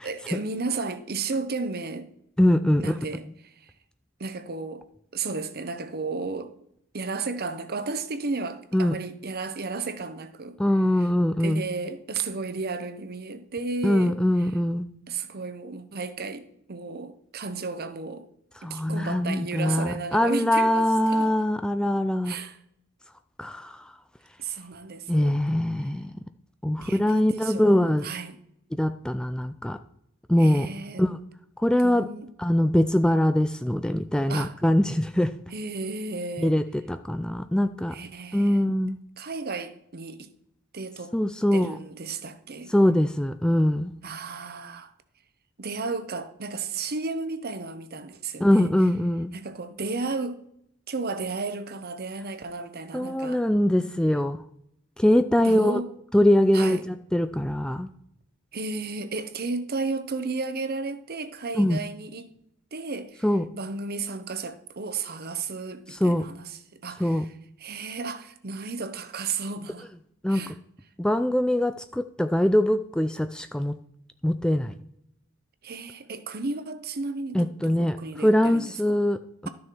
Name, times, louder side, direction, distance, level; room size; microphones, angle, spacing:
voice 1, 0.0-2.1 2.8-3.7 4.2-4.9 5.1-6.5 6.9-10.6 11.4-14.2 15.1-18.3 18.6-21.3 22.2-22.6 24.4-25.4 26.8-28.4 30.4-31.0 31.8-32.3 34.3-34.5 35.5-36.5 37.9-38.6 39.2-40.3 40.7-41.1 41.5-42.7 44.0-44.9 45.6-48.7 49.3-50.4 50.9-53.4 55.4-55.9 56.5-56.8 58.5-62.3 62.7-63.3 63.5-67.2 67.6-69.9 70.3-70.5 75.6-79.0, right 4 dB, 50° right, 0.8 m, -33 dB
voice 2, 2.4-2.9 8.7-8.9 10.6-11.6 13.8-14.9 18.6-22.4 23.4-23.9 25.1-26.1 26.6-28.1 28.7-29.8 30.3-30.7 31.0-31.2 31.6-32.1 32.4-35.3 36.4-38.0 38.3-39.0 41.1-41.8 42.7-43.9 48.4-49.3 52.9-54.4 55.0-55.8 56.1-57.9 61.5-61.8 63.2-63.4 65.9-66.2 67.0-67.2 70.2-70.6 71.0-73.7 74.2-74.7 77.3-79.5, left 1 dB, 5° left, 0.3 m, -23 dB
12.5 x 6.3 x 4.5 m
head